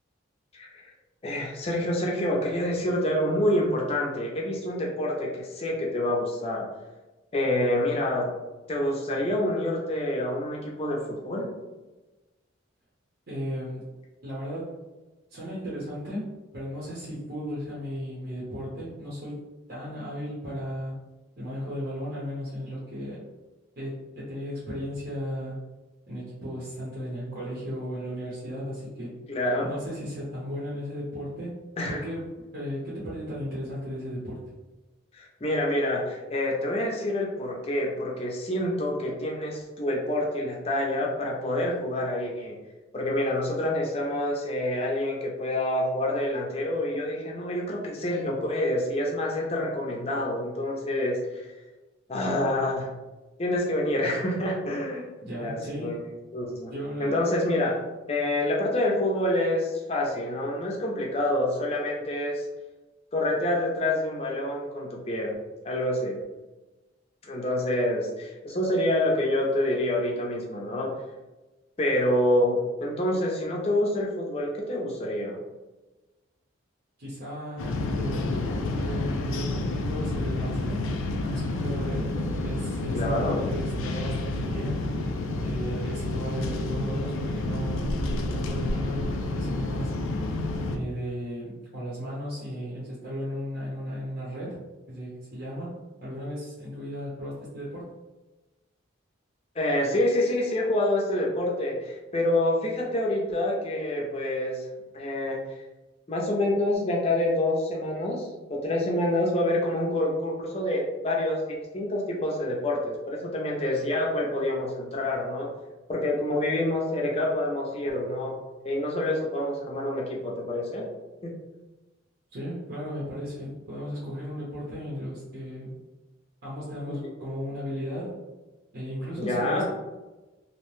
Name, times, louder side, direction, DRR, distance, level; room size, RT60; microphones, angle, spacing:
voice 1, 0.5-0.9 1.2-6.7 7.3-8.3 8.7-11.5 29.3-29.7 31.8-32.0 35.1-42.5 42.9-51.5 52.1-52.9 53.4-55.1 55.4-56.0 56.3-56.7 57.0-57.8 58.1-62.5 63.1-65.3 65.6-66.2 67.2-70.9 71.8-75.4 82.1-82.4 82.9-83.4 99.6-104.6 104.9-105.4 106.1-108.2 108.5-115.5 115.9-118.3 118.6-120.8 121.2-121.3 126.9-127.1 129.2-129.6, left 1 dB, 30° left, -2 dB, 0.5 m, -27 dB
voice 2, 13.3-13.9 14.2-14.8 15.3-19.4 19.7-21.0 21.4-23.2 23.8-25.6 26.1-29.1 29.6-31.6 31.9-34.4 55.2-56.0 56.7-57.2 77.0-80.9 81.2-82.1 82.4-84.9 85.4-89.9 90.7-94.6 94.9-95.7 96.0-97.8 122.3-125.7 126.4-128.1 128.7-129.6, equal, 50° right, -8 dB, 0.7 m, -35 dB
sound 1, 77.6-90.8, left 2 dB, 85° left, 0.3 m, -29 dB
2.7 x 2.1 x 3.0 m, 1.1 s
head